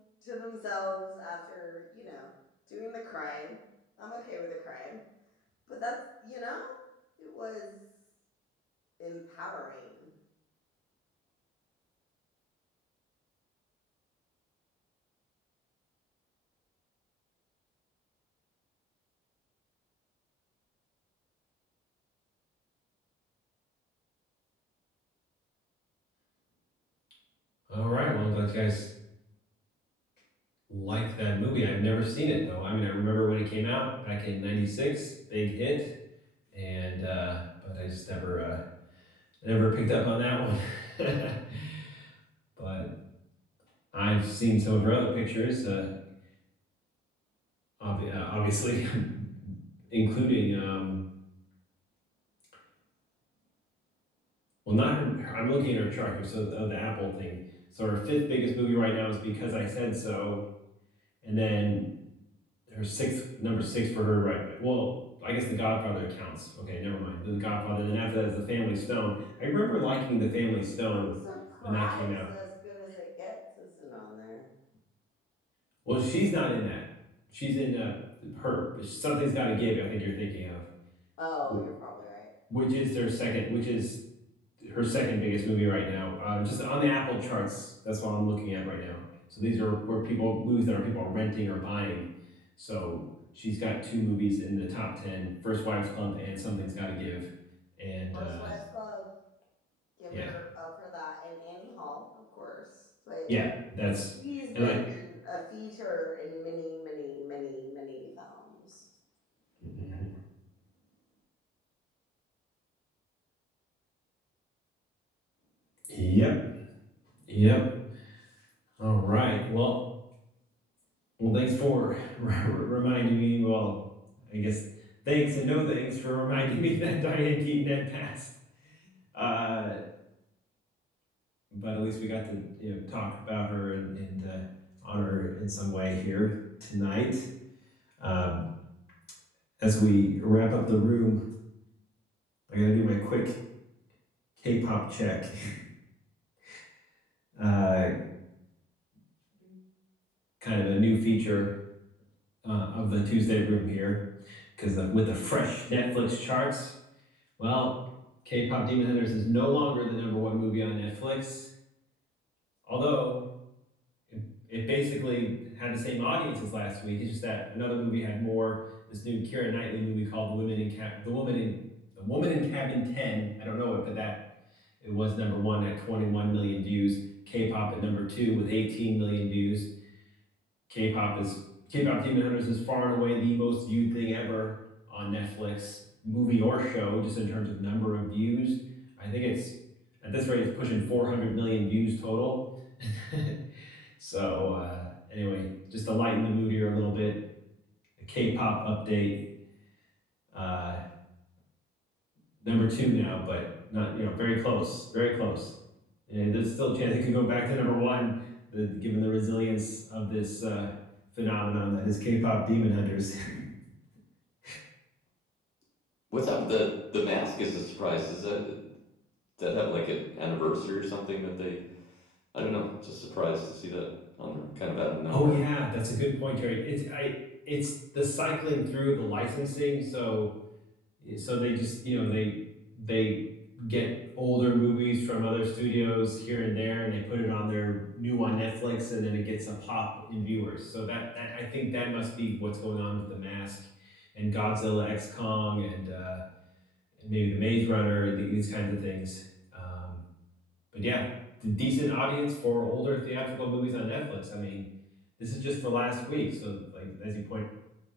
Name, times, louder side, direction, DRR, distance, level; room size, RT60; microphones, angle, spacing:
voice 1, 0.2-2.3 2.7-3.6 4.0-5.0 5.7-5.9 6.2-6.8 7.2-7.7 9.0-10.1 70.9-74.4 81.2-82.3 98.1-99.1 100.0-103.3 104.1-108.9, left 2 dB, 80° left, -3 dB, 0.5 m, -40 dB
voice 2, 27.7-28.9 30.7-35.9 36.5-38.6 39.4-42.1 42.6-42.9 43.9-45.9 47.8-49.5 49.9-51.0 54.7-57.4 57.7-60.4 61.2-61.9 62.7-71.1 71.6-72.2 75.9-76.8 77.3-77.9 78.2-80.6 81.5-81.6 82.5-84.0 84.6-89.0 89.4-92.0 92.6-93.0 93.3-97.3 97.8-98.5 100.1-100.3 103.3-104.1 104.5-104.8 109.6-110.1 115.9-116.3 117.3-117.6 117.9-118.2 118.8-119.8 121.2-123.8 124.3-124.6 125.1-128.3 129.1-129.8 131.6-134.4 134.8-136.3 136.6-137.3 138.0-138.4 139.6-141.2 142.5-143.3 144.4-145.6 146.4-146.6 147.3-148.0 149.4-149.5 150.4-151.5 152.4-154.0 154.2-156.7 157.4-157.7 158.2-161.5 162.7-163.2 164.1-164.2 164.5-165.3 165.5-168.5 168.9-171.5 172.0-174.1 174.8-177.0 177.3-179.7 180.7-181.4 181.7-184.5 184.9-185.8 186.0-188.6 189.0-189.5 190.0-192.4 192.8-197.1 198.1-199.2 200.3-200.8 202.4-205.5 206.1-208.3 208.5-210.7 211.1-213.5 214.4-214.6 225.1-227.1 227.5-230.3 231.0-232.3 232.7-233.1 233.6-243.6 243.8-246.2 247.0-249.2 249.5-250.0 250.7-251.0 251.4-254.6 255.2-257.4, equal, 55° left, -5 dB, 1.4 m, -29 dB
voice 3, 216.1-218.6 219.4-221.6 222.3-223.9 224.2-225.4, left 2 dB, 30° left, -4 dB, 0.6 m, -31 dB
2.9 x 2.0 x 2.6 m, 0.82 s
cardioid pair, 90°, 20 cm